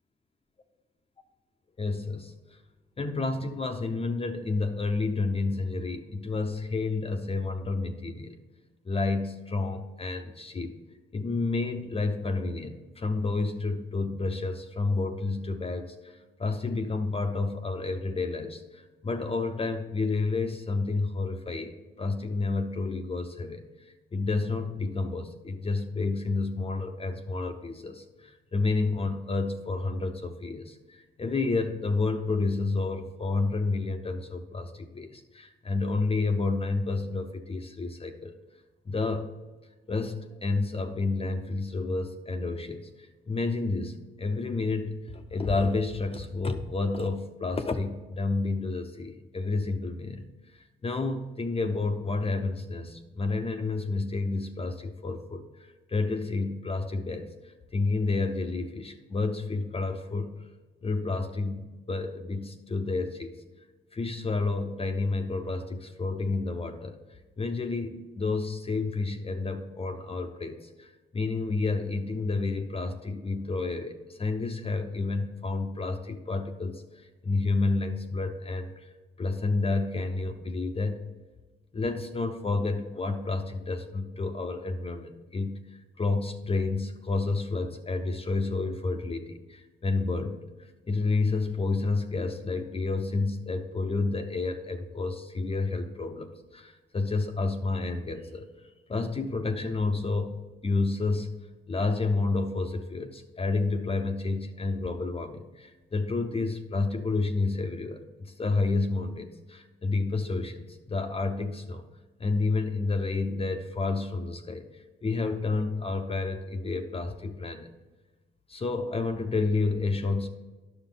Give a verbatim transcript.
Yes, yes. When plastic was invented in the early twentieth century, it was hailed as a wonder material, light, strong, and cheap. It made life convenient. From toys to toothbrushes, from bottles to bags, plastic became part of our everyday lives. But over time, we realized something horrifying. Plastic never truly goes away. It does not decompose, it just breaks into smaller and smaller pieces, remaining on Earth for hundreds of years. Every year, the world produces over four hundred million tons of plastic waste, and only about nine percent of it is recycled. The rest ends up in landfills, rivers, and oceans. Imagine this every minute, a garbage truck's wo- worth of plastic dumped into the sea, every single minute. Now, think about what happens next. Marine animals mistake this plastic for food. Turtles eat plastic bags, thinking they are jellyfish. Birds feed colorful plastic bu- bits to their chicks. Fish swallow tiny microplastics floating in the water. Eventually, those same fish end up on our plates, meaning we are eating the very plastic we throw away. Scientists have even found plastic particles in human lungs, blood, and placenta. Can you believe that? Let's not forget what plastic does to our environment. It clogs drains, causes floods, and destroys soil fertility when burned. It releases poisonous gas like dioxins that pollute the air and cause severe health problems such as asthma and cancer. Plastic production also uses large amount of fossil fuels, adding to climate change and global warming. The truth is, plastic pollution is everywhere. It's the highest mountains, the deepest oceans, the Arctic snow, and even in the rain that falls from the sky. We have turned our planet into a plastic planet. So, I want to tell you a short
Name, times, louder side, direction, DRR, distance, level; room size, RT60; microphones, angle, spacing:
voice 1, 1.8-2.3 3.0-8.4 8.8-10.8 11.1-38.3 38.9-39.3 39.9-50.2 50.5-57.3 57.7-60.3 60.8-63.4 63.9-67.0 67.4-78.9 79.2-81.1 81.7-90.4 90.9-98.5 98.9-100.3 100.6-101.3 101.7-111.8 112.2-117.7 118.5-120.3, left 3 dB, 30° left, 5 dB, 0.7 m, -30 dB
10.0 x 6.5 x 3.9 m, 1.2 s
cardioid pair, 90°, 20 cm